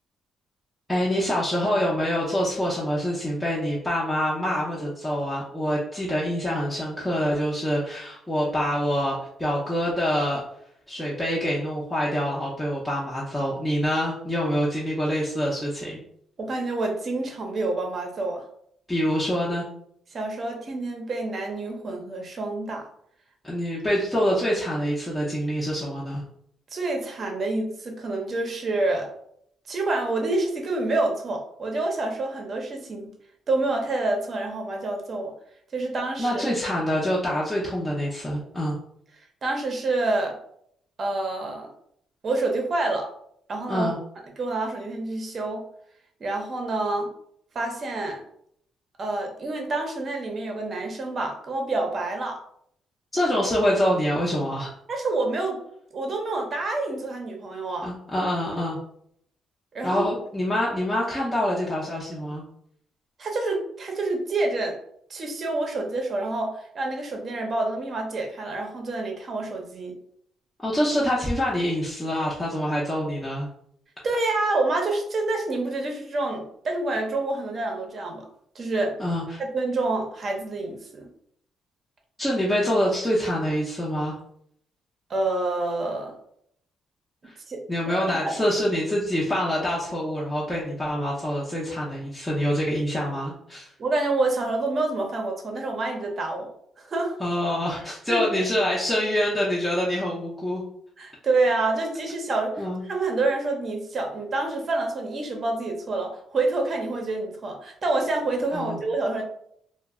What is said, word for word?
哎，你小时候有没有做错什么事情被你爸妈骂或者揍啊？我记得印象很深刻的就是我把我表哥的水杯给弄坏掉，然后被我爸妈揍。你呢？你有没有经历过类似的事情？我感觉我经常被我爸妈揍啊。比如说呢？小时候天天被男女混合双打，你被揍的最惨的一次的经历是什么呢？最惨的一次可能就是，其实管我那件事情根本没有错，我觉得我小时候很多事情都没有太大的错，然后我妈就要揍我。就是当那最时，惨的就打最痛的那次，嗯当时是，呃，我手机坏了，然后呢，嗯给我拿到手机店去修，然后呢，发现，呃，因为当时那里面有个男生吧，跟我表白了。这种事会揍你啊？为什么啊？但是我没有，我都没有答应做他女朋友啊。嗯嗯嗯嗯，然然后后你妈你妈看到了这条消息吗？他就是他就是借着去修我手机的时候，然后让那个手机店人把我的密码解开了，然后坐在那里看我手机。哦，这是他侵犯你隐私啊，他怎么还揍你呢？啊，我妈就是真的是你不觉得就是这种？但是我感觉中国很多家长都这样吧，就是嗯，太尊重孩子的隐私。是你被揍的最惨的一次吗？呃，其你有没有哪次是你自己犯了大错误，然后被你爸妈揍的最惨的一次？你有这个印象吗？我感觉我小时候都没有怎么犯过错，但是我妈一直在打我。哦，就你是来申冤的，你觉得你很无辜？对呀，就即使小，他嗯，们很多人说你小，你当时犯了错，你意识不到自己错了，回头看你会觉得你错了。但我现在回头看，我觉得我哦，小时候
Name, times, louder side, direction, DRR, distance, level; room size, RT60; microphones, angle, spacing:
voice 1, 0.9-10.4 10.9-16.0 18.9-19.7 23.4-26.2 36.2-38.8 43.7-44.0 53.1-54.7 57.8-58.8 59.8-62.4 70.6-73.5 79.0-79.4 82.2-84.2 87.2-87.4 87.7-93.7 97.2-100.6 102.6-102.8 108.5-108.8, equal, 10° left, -6 dB, 0.6 m, -26 dB
voice 2, 16.4-18.4 20.1-22.9 26.7-29.1 29.7-33.1 33.5-35.3 35.7-36.4 39.4-40.4 41.0-41.7 42.2-43.1 43.5-43.9 44.4-45.6 46.2-47.1 47.5-48.2 49.0-52.4 54.9-55.6 55.9-57.9 59.7-60.1 63.2-64.8 65.1-69.9 74.0-78.3 78.5-79.0 79.4-81.1 85.1-86.2 87.5-88.4 93.8-96.5 96.8-97.2 98.1-98.3 101.0-109.2, right 2 dB, 45° right, 2 dB, 0.6 m, -27 dB
2.1 x 2.0 x 3.5 m, 0.68 s
cardioid pair, 90°, 0 cm